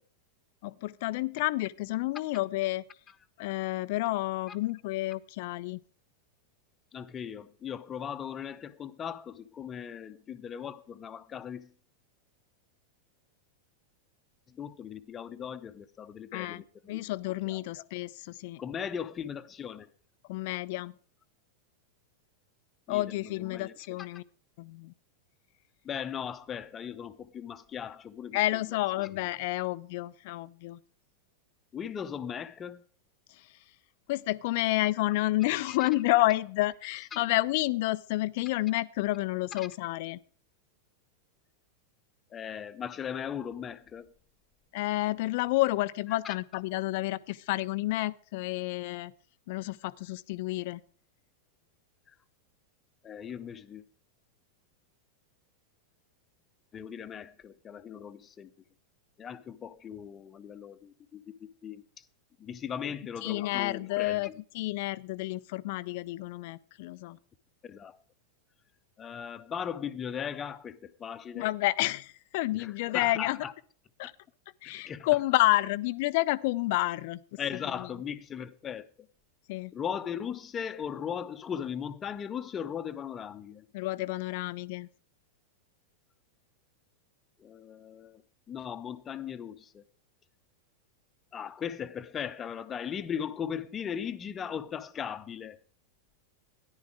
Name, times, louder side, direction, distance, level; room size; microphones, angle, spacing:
voice 1, 0.6-2.8 3.4-5.8 16.3-16.6 16.9-18.6 20.3-20.9 22.9-24.2 24.6-24.9 28.3-30.8 34.1-40.2 44.7-49.1 49.5-50.8 63.2-64.3 64.5-67.2 71.4-73.4 74.0-74.1 74.6-77.2 77.8-77.9 79.5-79.7 83.7-84.9, left 18 dB, 50° left, 0.5 m, -30 dB
voice 2, 6.9-11.7 14.5-17.1 17.5-17.6 18.6-19.9 22.9-24.1 25.8-29.3 31.7-32.8 35.7-35.9 37.1-37.2 39.6-39.7 42.3-44.1 46.2-46.3 53.0-53.8 56.7-58.5 59.2-62.0 62.4-64.4 67.6-68.0 69.0-71.5 72.5-73.5 74.0-74.1 74.9-75.1 77.4-78.9 79.7-83.7 87.4-88.2 88.5-89.8 91.3-95.6, left 8 dB, 25° left, 0.8 m, -38 dB
14.0 x 11.0 x 4.8 m
figure-of-eight pair, 90°, 0 cm